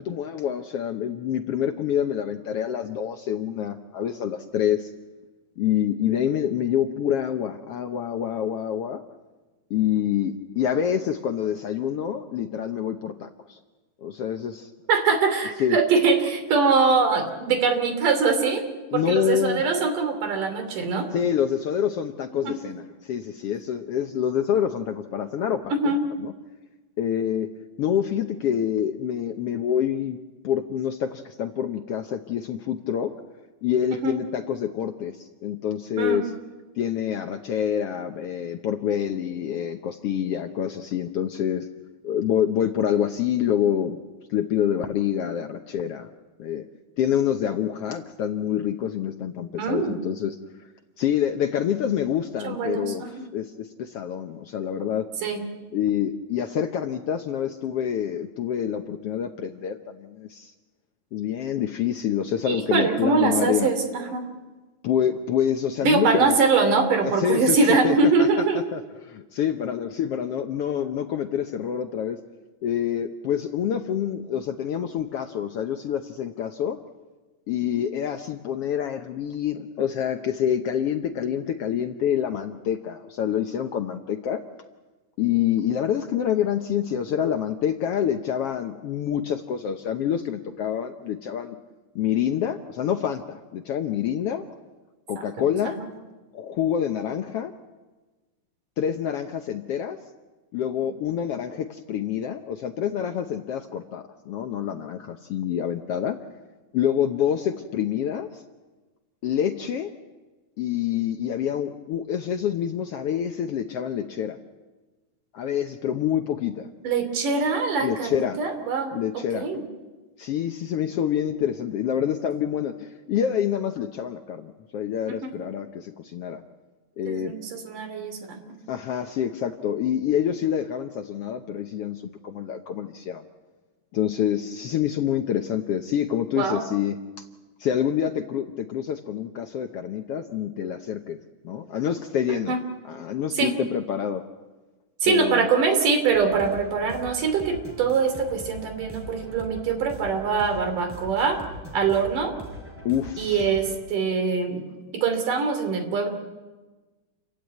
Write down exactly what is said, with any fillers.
Tomo agua, o sea, me- mi primer comida me la aventaré a las doce, una, a veces a las tres. Y, y de ahí me, me llevo pura agua, agua, agua, agua, agua. Y, y a veces cuando desayuno, literal me voy por tacos. O sea, ese es, sí. Ok, como de carnitas o así, porque los de No, suadero son como para la noche, ¿no? sí, los de suadero son tacos de cena. Sí, sí, sí, eso es, los de suadero son tacos para cenar o para Ujú. comer, ¿no? Eh, no, fíjate que me, me voy por unos tacos que están por mi casa. Aquí es un food truck y él tiene Ujú. tacos de cortes. Entonces Mm. tiene arrachera, eh, pork belly, eh, costilla, cosas así. Entonces eh, voy, voy por algo así. Luego pues, le pido de barriga, de arrachera. eh. Tiene unos de aguja que están muy ricos y no están tan pesados. Mm. Entonces, sí, de, de carnitas me Son gustan, buenos. pero Ujú. es, es pesadón. O sea, la verdad. Sí. Y, y hacer carnitas, una vez tuve, tuve la oportunidad de aprender, también es, es bien difícil, o sea, es algo que de Híjole, ¿cómo plano las área. haces? Ajá. Pues, pues, o sea, a mí Digo, lo para que no me... hacerlo, ¿no? Pero Ah, por sí, sí, sí. curiosidad. Sí, para, sí, para no, no, no cometer ese error otra vez. Eh, pues una fue un, o sea, teníamos un caso, o sea, yo sí las hice en caso y era así poner a hervir, o sea, que se caliente, caliente, caliente la manteca, o sea, lo hicieron con manteca y, y la verdad es que no era gran ciencia, o sea, era la manteca, le echaban muchas cosas, o sea, a mí los que me tocaban le echaban mirinda, o sea, no Fanta, le echaban mirinda, Coca-Santos, Coca-Cola, ajá. jugo de naranja, tres naranjas enteras, luego una naranja exprimida, o sea, tres naranjas enteras cortadas, ¿no? No la naranja así aventada, luego dos exprimidas, leche y, y había un- u- esos esos mismos a veces le echaban lechera, a veces, pero muy poquita. ¿Lechera la Lechera, carnita? Wow, ok. lechera. Sí, sí, se me hizo bien interesante. Y la verdad estaban bien buenas. Y ya de ahí nada más le echaban la carne. O sea, ya era Ujú. esperar a que se cocinara. Eh, Sazonar y eso. Ajá. ajá, sí, exacto. Y, y ellos sí la dejaban sazonada, pero ahí sí ya no supe cómo la, cómo la hicieron. Entonces, sí se me hizo muy interesante. Sí, como tú dices, Wow. si, si algún día te, cru- te cruzas con un caso de carnitas, ni te le acerques, ¿no? Al menos que esté lleno, Ajá. al menos que ya esté Sí. preparado. Sí, no, para Pero, comer sí, pero para preparar no. Siento que toda esta cuestión también, ¿no? Por ejemplo, mi tío preparaba barbacoa al horno uff, y este, y cuando estábamos en el pueblo,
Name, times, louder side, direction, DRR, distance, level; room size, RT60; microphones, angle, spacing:
voice 1, 0.0-4.9 5.6-9.0 9.7-13.6 14.0-14.7 15.6-15.8 18.9-19.6 21.1-26.3 27.0-27.5 27.8-30.2 30.4-33.1 33.6-36.3 36.8-41.7 42.0-44.0 44.3-46.1 46.4-46.7 47.0-50.4 51.0-53.0 53.3-55.1 55.7-60.5 61.1-63.7 64.8-66.4 67.0-68.3 68.5-68.8 69.1-72.2 72.6-76.8 77.5-84.4 85.2-91.6 91.9-94.4 95.1-95.8 96.3-97.5 98.8-100.0 100.5-106.2 106.7-108.4 109.2-109.9 110.6-114.4 115.3-116.7 117.8-118.4 118.9-119.5 120.2-126.4 127.0-127.3 128.7-133.2 133.9-137.2 137.6-141.2 141.4-142.6 142.9-144.2 145.1-145.5 152.8-153.4, left 9 dB, 70° left, 7 dB, 1.5 m, -27 dB
voice 2, 14.9-18.6 18.9-21.1 22.4-22.6 25.7-26.0 33.9-34.2 36.0-36.2 49.6-50.0 52.4-53.3 55.2-55.4 62.5-64.3 65.8-68.6 95.2-95.9 100.8-100.9 116.8-119.6 125.1-125.3 127.1-128.6 136.4-136.6 142.3-142.6 143.3-143.5 145.0-151.4 151.7-152.3 153.2-154.7 154.9-156.1, right 4 dB, 90° right, 7 dB, 4.4 m, -23 dB
sound 1, 146.1-153.8, equal, 5° right, 6.3 m, -41 dB
29.0 x 15.5 x 9.5 m, 1.2 s
omnidirectional pair, 3.6 m